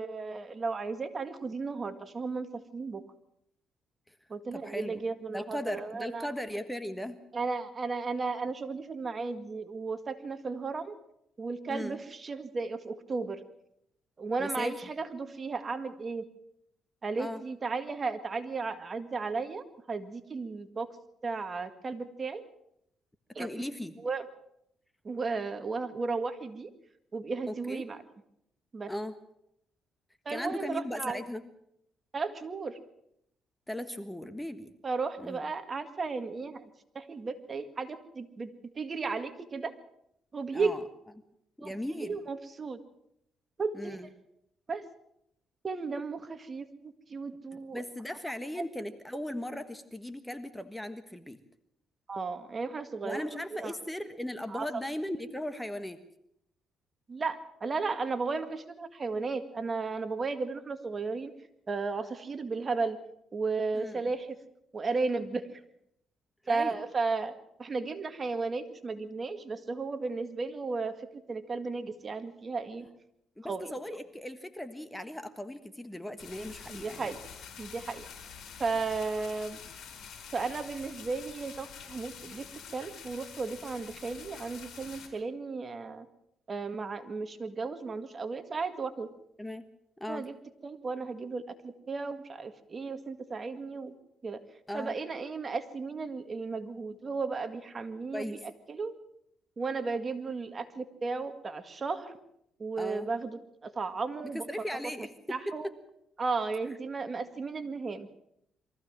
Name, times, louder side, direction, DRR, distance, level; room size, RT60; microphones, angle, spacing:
voice 1, 0.0-3.0 4.3-6.3 7.3-10.9 11.4-13.4 14.2-16.2 17.0-20.9 21.2-22.4 23.4-23.5 24.0-24.2 25.0-26.7 27.1-28.0 28.7-28.9 30.3-31.2 32.1-32.8 34.8-36.7 36.9-38.5 38.8-39.7 40.3-40.7 41.6-41.7 42.1-42.8 43.6-44.0 44.7-44.9 45.6-47.8 52.1-53.2 53.6-53.7 54.5-54.8 57.1-61.3 61.7-63.0 63.3-64.4 64.7-65.5 66.5-67.3 67.6-72.9 73.5-73.7 76.7-77.2 77.6-78.1 78.6-79.6 80.3-82.5 82.7-86.1 86.5-89.1 90.1-90.3 90.6-93.9 94.2-94.4 94.7-98.4 98.7-98.9 99.6-102.2 102.6-104.4 105.3-105.7 106.2-108.1, right 4 dB, 35° right, 9 dB, 1.9 m, -34 dB
voice 2, 4.5-5.0 5.3-7.2 11.7-12.0 14.4-14.7 17.2-17.4 23.4-23.9 27.5-27.9 28.9-29.1 30.3-31.4 33.7-34.7 35.2-35.4 40.5-40.8 41.6-42.1 43.7-44.1 47.5-51.4 53.0-56.0 63.7-64.1 66.5-66.8 73.4-77.1 89.4-89.6 90.0-90.3 94.7-94.9 98.1-98.4 102.8-103.1 104.2-105.1, left 1 dB, 5° left, 10 dB, 1.4 m, -38 dB
sound 1, 76.2-85.1, left 7 dB, 70° left, 4.8 m, -47 dB
23.5 x 15.0 x 7.5 m, 0.77 s
cardioid pair, 90°, 0 cm